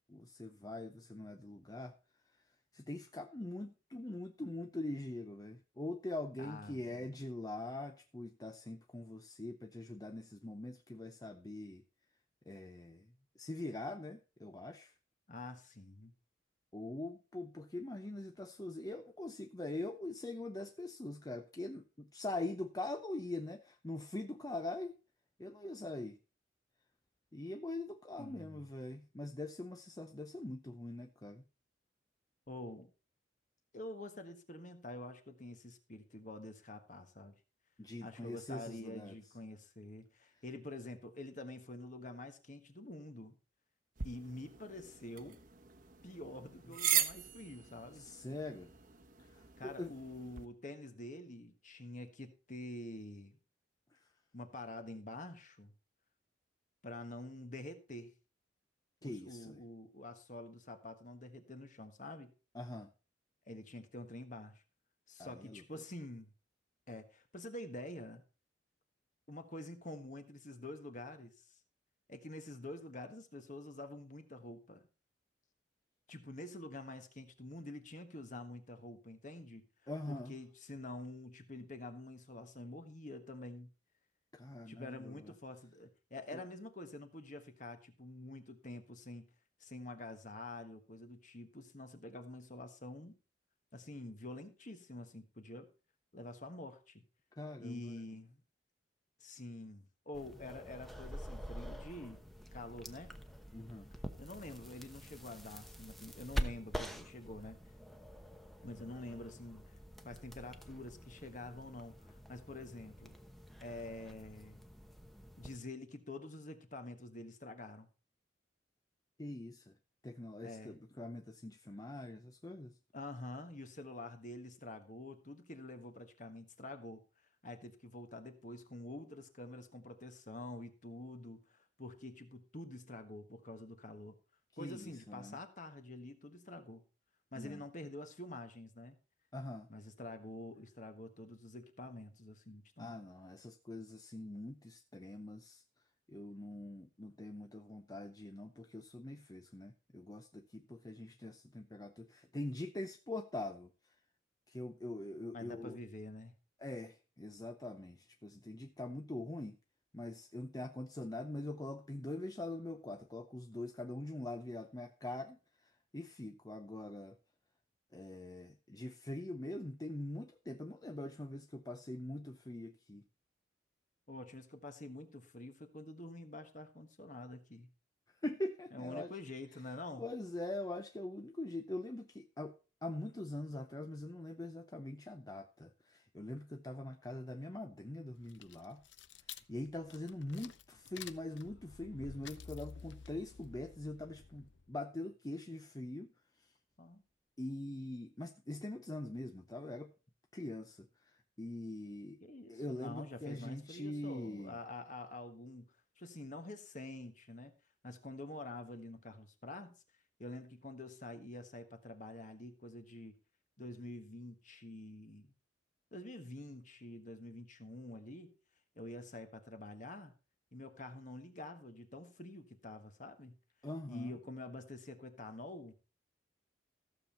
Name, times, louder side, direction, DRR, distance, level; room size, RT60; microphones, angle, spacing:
voice 1, 0.1-1.9 2.7-11.8 12.5-13.1 13.4-14.9 16.7-25.0 25.4-26.2 27.3-31.4 37.8-39.1 47.9-48.7 49.2-49.9 53.9-54.0 59.0-59.6 62.5-62.9 65.2-65.6 79.9-80.3 84.3-85.3 86.3-86.4 97.4-97.9 103.5-103.9 119.2-119.7 120.0-122.7 134.6-135.4 137.4-137.6 139.3-139.7 142.8-145.6 146.1-153.7 154.5-155.8 156.6-159.6 159.9-165.4 165.9-167.2 167.9-173.0 178.1-179.1 180.0-182.5 182.8-188.8 189.3-196.1 196.4-196.5 197.4-199.9 200.3-202.2 202.5-204.6 223.6-224.2, left 2 dB, 20° left, 6 dB, 0.6 m, -43 dB
voice 2, 6.4-7.1 15.3-16.1 28.2-28.6 32.5-32.9 33.7-37.3 38.0-43.4 44.0-45.4 46.0-48.1 49.6-53.4 54.3-55.7 56.8-58.1 59.0-62.3 63.5-64.6 65.1-66.3 66.9-68.2 69.3-71.6 72.1-74.8 76.1-79.7 80.1-83.7 84.6-89.3 89.6-93.2 93.7-95.7 96.1-97.0 97.6-98.4 99.2-102.2 102.5-103.2 104.2-107.6 108.6-109.8 110.0-113.1 113.6-114.6 115.4-117.9 120.4-120.8 122.9-127.0 127.4-134.1 134.6-136.8 137.3-139.0 139.7-142.9 155.3-156.3 174.1-177.7 178.7-180.0 196.8-197.0 202.2-207.5 207.8-209.8 210.2-213.1 213.6-215.3 215.9-218.4 218.7-220.1 220.5-223.4 223.9-225.7, left 2 dB, 40° left, 8 dB, 1.4 m, -47 dB
sound 1, 44.0-50.4, right 9 dB, 45° right, 1.1 m, -39 dB
sound 2, 100.1-115.6, equal, ahead, 0.9 m, -46 dB
keys in ignition and start car, 188.2-194.7, left 7 dB, 75° left, 0.7 m, -52 dB
14.5 x 7.3 x 4.4 m, 0.33 s
head